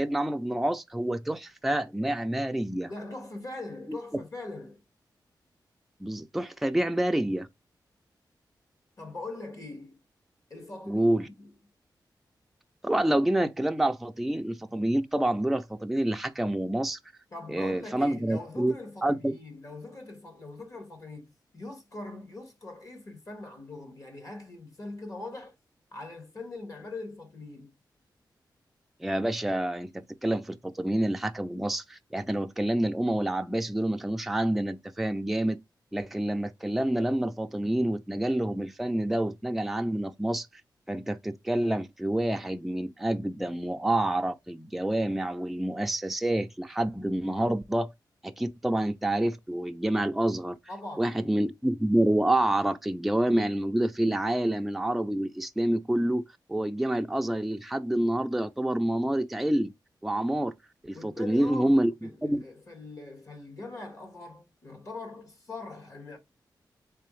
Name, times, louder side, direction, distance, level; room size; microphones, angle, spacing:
voice 1, 0.0-2.9 3.9-4.0 6.0-7.5 10.9-11.3 12.8-17.0 17.5-18.8 19.0-19.3 29.0-35.6 35.9-40.5 40.9-47.9 48.2-50.6 51.0-56.2 56.5-59.7 60.0-60.5 60.8-61.9 62.2-62.4, right 1 dB, ahead, 0.3 m, -27 dB
voice 2, 2.9-4.8 9.0-10.0 10.5-11.5 17.3-25.5 25.9-27.7 50.7-51.1 60.9-66.2, left 2 dB, 45° left, 1.6 m, -42 dB
3.8 x 3.3 x 3.1 m
wide cardioid pair, 120°, 8 cm